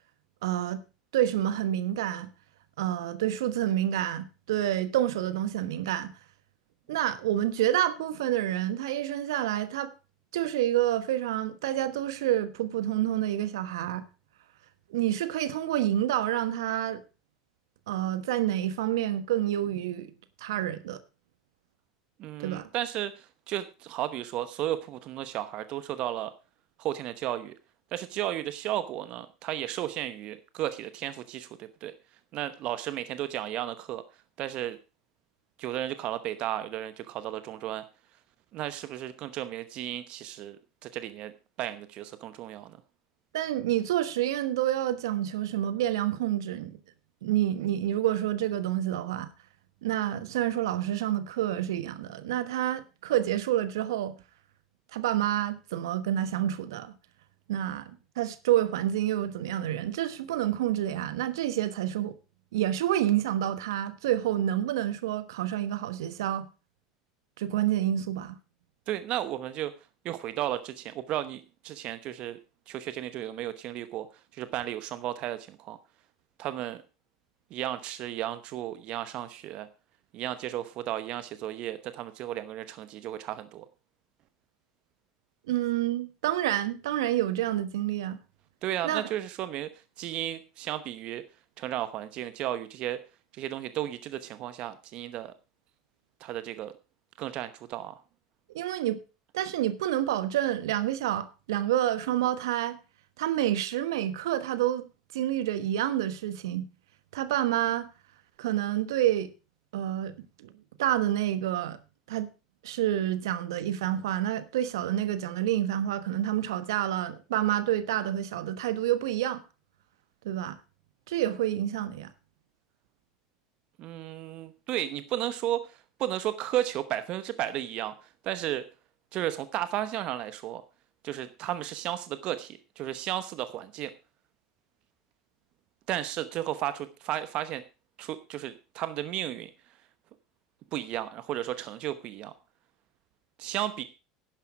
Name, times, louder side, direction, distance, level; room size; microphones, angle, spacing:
voice 1, 0.4-0.8 1.1-2.3 2.8-6.1 6.9-9.9 10.3-14.0 14.9-17.0 17.9-20.1 20.4-21.0 22.4-22.7 43.3-46.8 47.2-49.3 49.8-54.1 54.9-56.9 57.5-57.9 58.2-62.1 62.5-66.5 67.4-68.4 85.5-88.2 88.8-89.0 98.5-99.0 99.3-102.8 103.2-104.9 105.1-106.6 107.1-107.9 108.4-109.3 109.7-110.2 110.8-111.8 112.1-112.3 112.6-119.4 120.2-120.6 121.1-122.1, right 12 dB, 75° right, 1.2 m, -28 dB
voice 2, 22.2-26.3 26.8-27.5 27.9-31.9 32.3-34.0 34.4-34.8 35.6-37.8 38.5-40.6 40.8-41.3 41.6-42.8 68.9-69.7 70.0-72.4 72.7-74.1 74.3-75.8 76.4-76.8 77.5-79.7 80.1-83.7 88.6-89.7 90.0-91.2 91.6-93.0 93.3-95.3 96.2-96.7 97.2-98.0 123.8-128.6 129.1-130.6 131.0-133.9 135.9-137.6 138.0-139.5 140.7-142.3 143.4-143.8, right 13 dB, 50° right, 0.9 m, -34 dB
11.0 x 10.5 x 4.9 m
hypercardioid pair, 80°, 2 cm